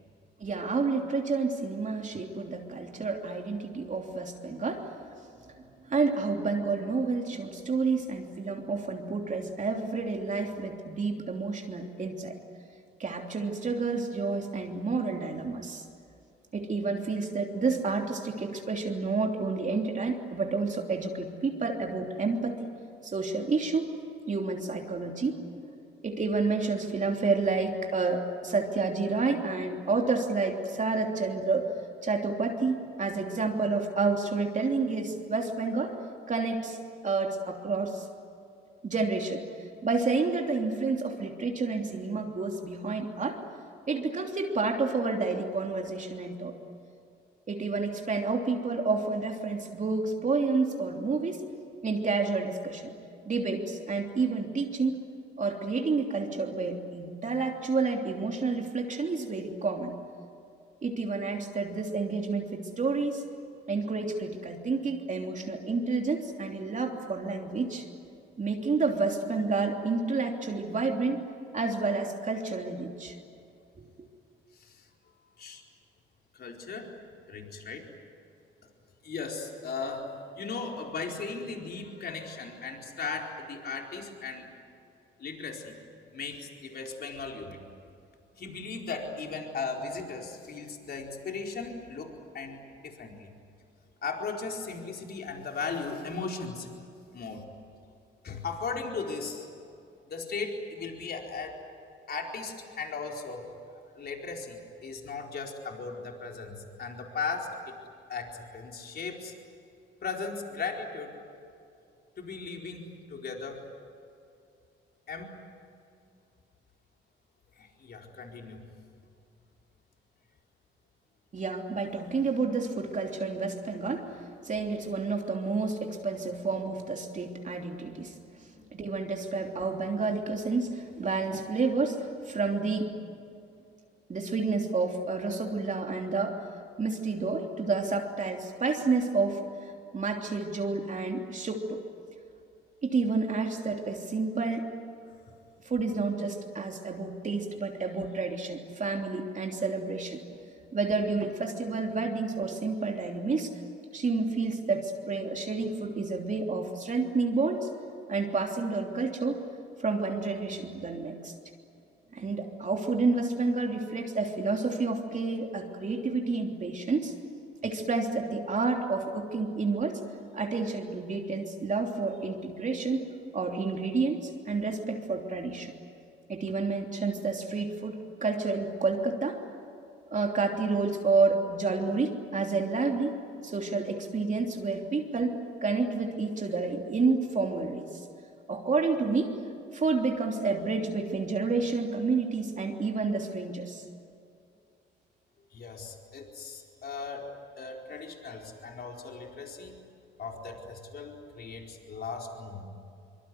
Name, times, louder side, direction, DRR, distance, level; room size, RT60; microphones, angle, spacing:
voice 1, 0.4-4.9 5.5-12.3 13.0-15.8 16.5-22.5 23.0-23.9 24.3-25.4 26.0-31.7 32.0-35.9 36.3-36.8 37.0-38.1 38.8-39.4 39.8-43.4 43.9-46.5 47.5-51.4 51.8-52.9 53.2-55.0 55.4-59.9 60.8-63.2 63.7-67.8 68.4-71.3 71.5-73.1 73.8-73.9 121.3-124.1 124.4-128.1 128.7-133.0 134.1-136.4 136.8-141.8 142.8-144.7 145.6-150.2 150.7-153.5 153.9-157.7 158.1-159.4 159.8-161.3 162.1-167.1 167.6-170.0 170.3-173.0 173.3-175.7 176.3-179.4 180.1-188.0 188.5-189.4 189.7-193.8, right 4 dB, 40° right, 2 dB, 3.2 m, -29 dB
voice 2, 74.5-74.9 75.4-75.6 76.3-76.9 77.3-77.9 79.0-84.5 85.2-85.8 86.1-87.7 88.4-93.3 94.0-96.7 97.1-97.5 98.2-99.5 100.1-101.6 102.1-107.7 108.1-109.3 110.0-111.1 112.2-113.6 115.1-115.4 117.6-118.7 128.2-128.9 145.1-145.2 149.5-149.8 195.5-197.3 197.6-199.8 200.2-202.6, left 4 dB, 55° left, 1 dB, 4.5 m, -37 dB
24.5 x 23.5 x 9.6 m, 2.6 s
cardioid pair, 90°, 20 cm